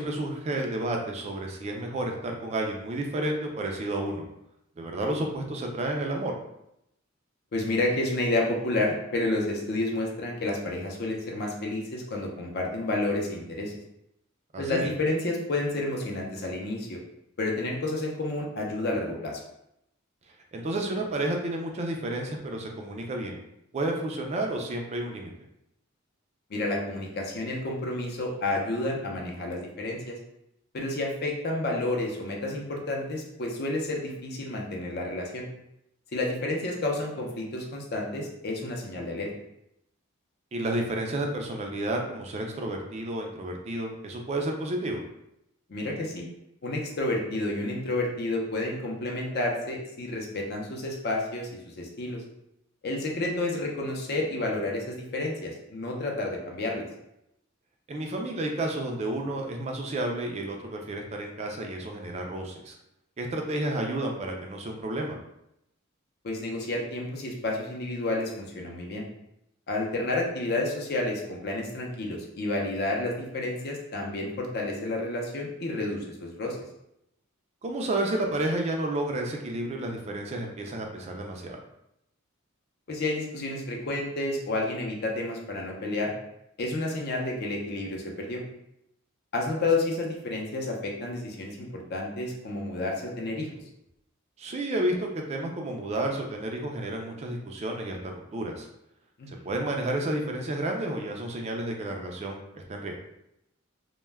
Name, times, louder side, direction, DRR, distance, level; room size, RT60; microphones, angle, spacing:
voice 1, 0.0-4.2 4.8-6.3 14.5-14.9 20.5-23.4 23.7-25.3 40.5-45.0 57.9-62.8 63.2-65.2 77.6-81.6 94.4-98.0 98.3-98.7 99.3-102.9, right 1 dB, 30° right, 2 dB, 0.3 m, -31 dB
voice 2, 7.5-13.7 14.6-17.0 17.4-19.4 26.5-30.2 30.7-35.5 36.1-39.3 45.7-46.3 46.6-52.2 52.8-56.9 66.2-69.0 69.7-76.6 82.9-86.1 86.6-88.4 89.3-93.5 99.2-99.3, left 2 dB, 50° left, 0 dB, 0.5 m, -30 dB
2.2 x 2.1 x 3.2 m, 0.80 s
head